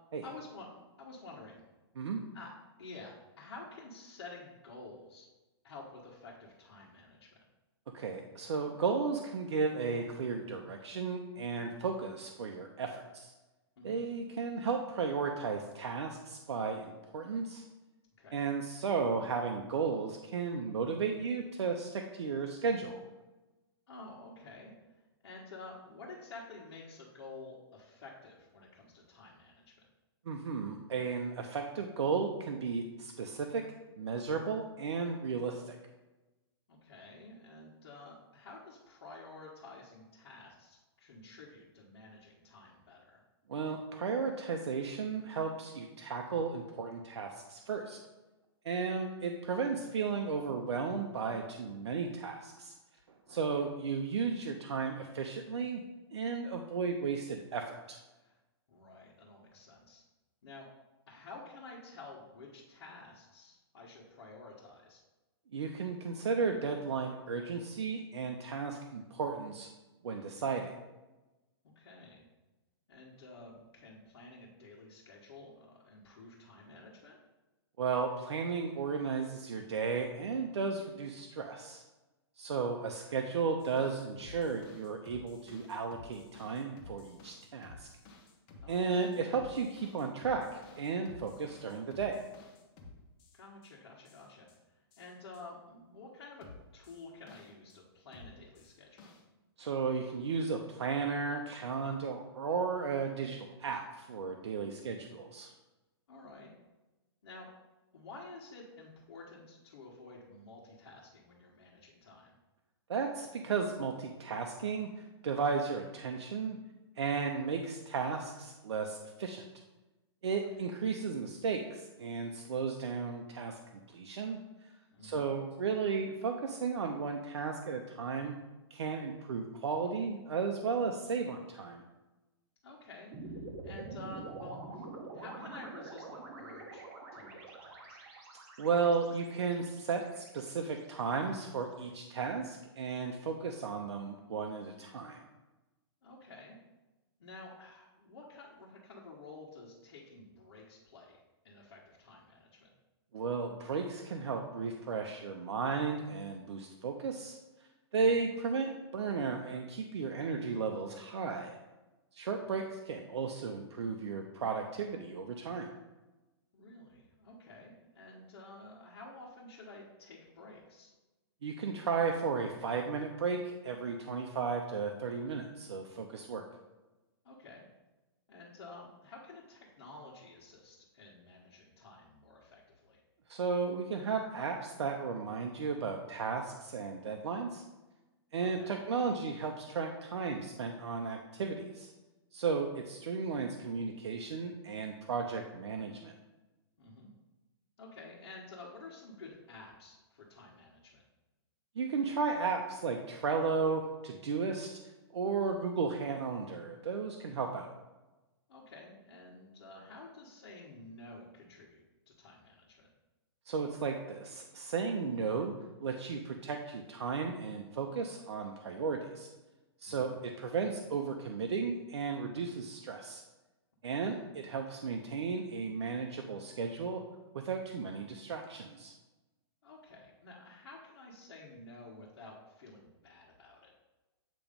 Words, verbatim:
Hey. I was won I was wondering, Mhm. uh, yeah, how can setting goals help with effective time management? Okay, so goals can give a clear direction and focus for your efforts. Hmm. They can help prioritize tasks by importance. Okay. And so having goals can motivate you to stick to your schedule. Oh, okay. And uh, what exactly makes a goal effective when it comes to time management? hmm An effective goal can be specific, measurable, and realistic. Okay. And uh, how does prioritizing tasks contribute to managing time better? Well, prioritization helps you tackle important tasks first, and it prevents feeling overwhelmed by too many tasks. So you use your time efficiently and avoid wasted effort. Right. That all makes sense. Now, how can I tell which tasks I should prioritize? You can consider deadline urgency and task importance when deciding. Okay. And uh, can planning a daily schedule uh, improve time management? Well, planning organizes your day and does reduce stress. So, a schedule does ensure you're able to allocate time for each task. And it Okay. helps you keep on track and focus during the day. Gotcha, gotcha, gotcha. And uh, what kind of a tool can I use to plan a daily schedule? So, you can use a planner, calendar, or a digital app for daily schedules. All right. Now, why is it important to avoid multitasking when you're managing time? That's because multitasking divides your attention and makes tasks less efficient. It increases mistakes and slows down task completion. Hmm. So, really, focusing on one task at a time can improve quality as well as save on time. Okay. And, uh, well, how can I resist the urge to multitask? Well, you can set specific times for each task and focus on them one at a time. Okay. Now, what kind, what kind of a role does taking breaks play in effective time management? Well, breaks can help refresh your mind and boost focus. They prevent burnout and keep your energy levels high. Short breaks can also improve your productivity over time. Really? Okay. And uh, how often should I take breaks? You can try for a five minute break every twenty-five to thirty minutes of focused work. Okay. And um, how can a technology assist in managing time more effectively? So, we can have apps that remind you about tasks and deadlines. And Okay. technology helps track time spent on activities. So it streamlines communication and project management. Hmm. Okay. And uh, what are some good apps for time management? You can try apps like Trello, Todoist, or Google Calendar. Those can help out. Okay. And uh, how does saying no contribute to time management? So it's like this saying no lets you protect your time and focus on priorities. So Hmm. it prevents overcommitting and reduces stress. And Okay. it helps maintain a manageable schedule without too many distractions. Okay. Now, how can I say no without feeling bad about it?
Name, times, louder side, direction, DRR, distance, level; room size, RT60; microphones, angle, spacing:
voice 1, 0.2-0.7 1.0-1.6 2.3-2.5 2.8-5.3 5.6-7.4 13.8-14.0 18.2-18.4 23.9-29.9 36.7-43.2 49.6-49.9 53.2-53.6 58.1-58.4 58.7-60.0 60.4-60.7 61.1-65.0 71.7-72.3 72.9-77.2 83.0-83.3 88.6-89.1 93.3-99.1 106.1-106.5 107.2-107.5 107.9-112.3 120.3-120.6 124.9-125.3 132.6-134.9 135.1-136.9 137.1-138.0 146.0-146.6 147.2-152.7 162.4-162.6 166.5-170.9 177.2-177.7 178.3-183.0 188.4-188.8 196.8-197.1 197.8-201.0 208.5-211.8 212.2-212.9 219.9-220.1 223.8-224.1 229.6-233.7, left 3 dB, 70° left, -5 dB, 1.3 m, -51 dB
voice 2, 7.9-13.3 13.8-17.6 18.3-23.0 30.3-33.6 34.0-35.8 43.5-48.0 48.6-52.7 53.3-55.8 56.1-58.0 65.5-69.7 70.0-70.7 77.8-81.8 82.4-87.9 88.7-92.2 99.6-105.5 112.9-116.6 117.0-119.4 120.2-123.6 123.9-124.4 125.0-128.3 128.7-131.8 138.6-145.2 153.1-157.4 157.9-161.6 162.1-165.7 171.4-176.4 183.3-187.6 188.3-191.9 192.3-196.1 201.8-204.7 205.1-207.7 213.5-215.5 215.8-219.3 219.8-223.2 223.8-227.0 227.3-228.9, right 5 dB, 85° right, 3 dB, 0.6 m, -34 dB
sound 1, 83.6-93.7 94.0-94.6 94.9-95.4 96.4-97.8 98.1-99.2, left 3 dB, 35° left, 1.1 m, -54 dB
sound 2, 133.1-141.4, right 3 dB, 45° right, 1.3 m, -46 dB
8.4 x 3.0 x 5.2 m, 1.1 s
hypercardioid pair, 145°, 14 cm